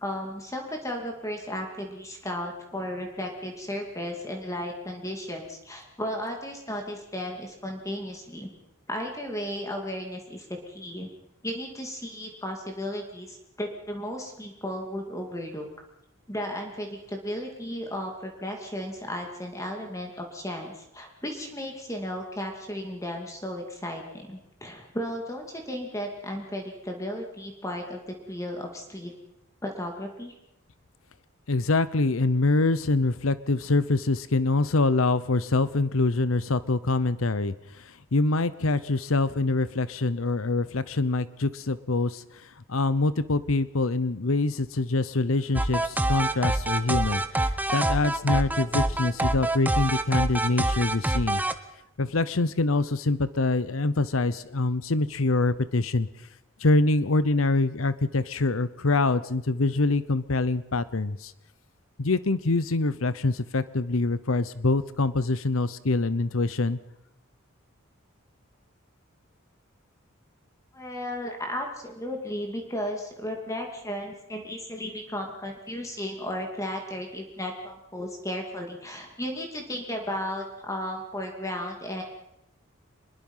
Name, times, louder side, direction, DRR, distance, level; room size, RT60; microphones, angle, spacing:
voice 1, 0.0-8.5 8.9-11.1 11.4-15.7 16.3-29.1 29.6-30.3 70.7-82.0, left 1 dB, 15° left, 2 dB, 2.7 m, -34 dB
voice 2, 31.5-51.4 52.0-56.1 56.6-61.3 62.0-66.8, left 2 dB, 80° left, 15 dB, 0.9 m, -25 dB
Tinted Fade, 45.5-51.5, right 1 dB, 10° right, 0.9 m, -25 dB
25.0 x 21.5 x 5.6 m, 0.85 s
head